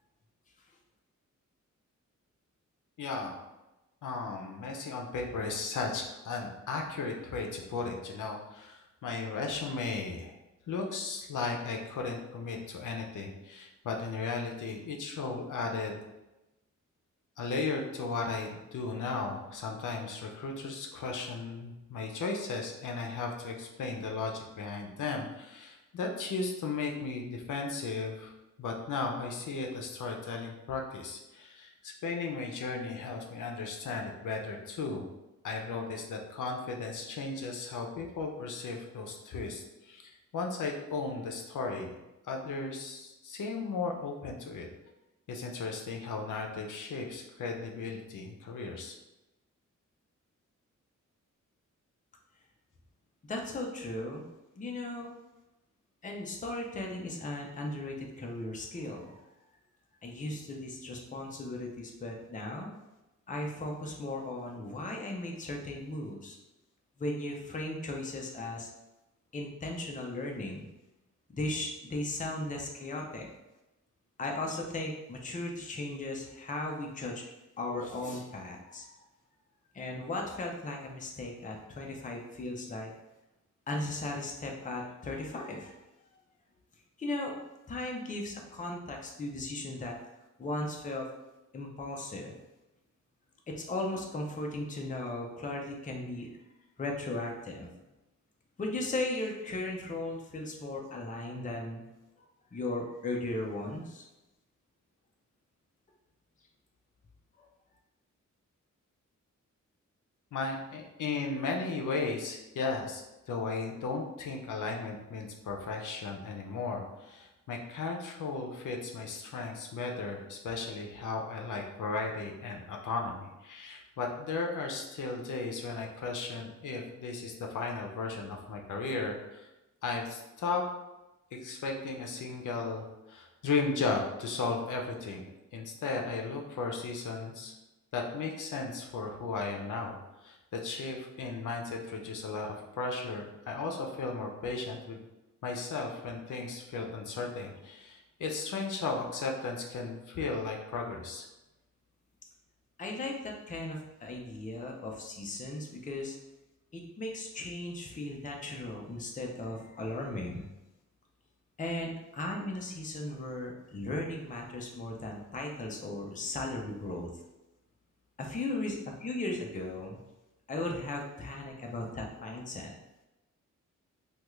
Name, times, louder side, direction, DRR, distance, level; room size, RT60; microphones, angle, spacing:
voice 1, 3.0-3.4 4.0-10.3 10.7-16.0 17.4-28.3 28.6-35.0 35.4-40.0 40.3-42.0 42.3-44.7 45.3-49.0 110.3-129.5 129.8-130.7 131.3-132.8 133.1-135.2 135.5-137.5 137.9-140.0 140.2-145.0 145.4-151.3, left 4 dB, 80° left, 2 dB, 0.6 m, -35 dB
voice 2, 53.3-54.3 54.6-55.1 56.0-59.2 60.0-62.7 63.3-66.4 67.0-68.7 69.3-70.7 71.3-73.3 74.2-77.2 77.6-79.0 79.7-82.9 83.7-85.8 87.0-87.4 87.7-90.0 90.4-91.1 91.5-92.3 93.5-96.3 96.8-97.7 98.6-101.8 102.5-104.0 107.4-107.5 147.7-147.8 152.8-156.2 156.7-160.5 161.6-167.1 168.2-170.0 170.5-172.7, left 2 dB, 25° left, 1 dB, 0.5 m, -37 dB
3.4 x 2.3 x 3.0 m, 0.99 s
wide cardioid pair, 115°, 30 cm